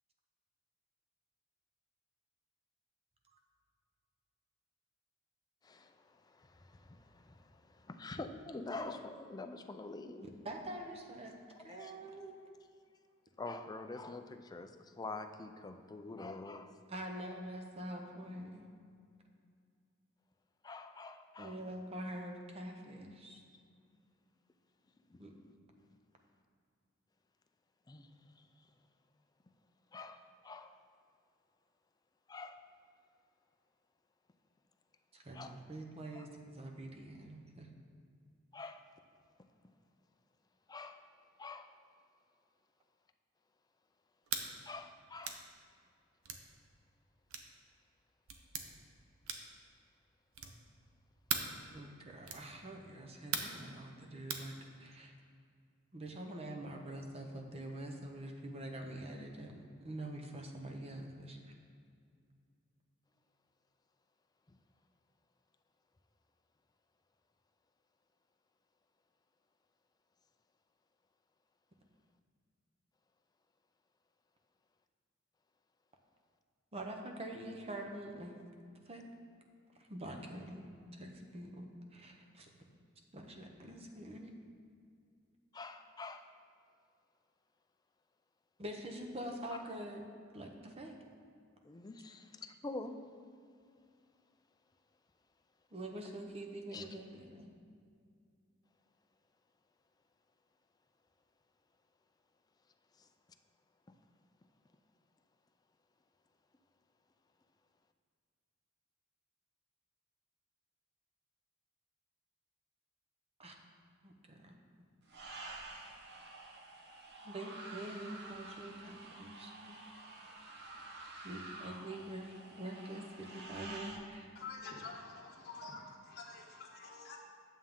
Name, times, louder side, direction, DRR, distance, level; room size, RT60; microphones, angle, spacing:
voice 1, 5.6-10.2 11.6-11.9 13.4-16.8 20.6-21.6 25.1-25.2 27.9-28.1 28.4-28.5 29.9-30.8 32.3-32.6 35.3-35.5 36.1-36.3 38.5-38.8 40.7-41.0 41.4-41.7 44.6-45.4 64.5-64.6 85.5-86.3 91.6-93.0 96.7-96.9 103.0-103.1, left 3 dB, 20° left, 7 dB, 0.4 m, -46 dB
voice 2, 10.2-11.3 11.6-12.3 16.9-18.7 21.4-23.4 25.2-25.3 35.1-37.7 51.7-55.1 55.9-61.5 76.7-78.4 78.9-79.1 79.8-82.5 83.1-84.3 88.6-90.0 90.3-91.0 95.7-97.5 113.4-113.6 114.0-114.5 117.2-119.8 121.2-124.3, right 1 dB, 30° right, 3 dB, 0.8 m, -45 dB
sound 1, 44.3-44.5 45.2-45.4 46.2-46.5 47.3-47.5 48.3-48.7 49.2-49.6 50.3-50.6 51.3-51.6 52.2-52.5 53.3-53.6 54.3-54.5, right 6 dB, 75° right, 0.7 m, -39 dB
sound 2, 115.1-124.0, right 2 dB, 55° right, 1.0 m, -49 dB
voice 3, 124.3-127.2, left 4 dB, 55° left, -3 dB, 1.3 m, -48 dB
9.2 x 7.4 x 3.7 m, 2.3 s
head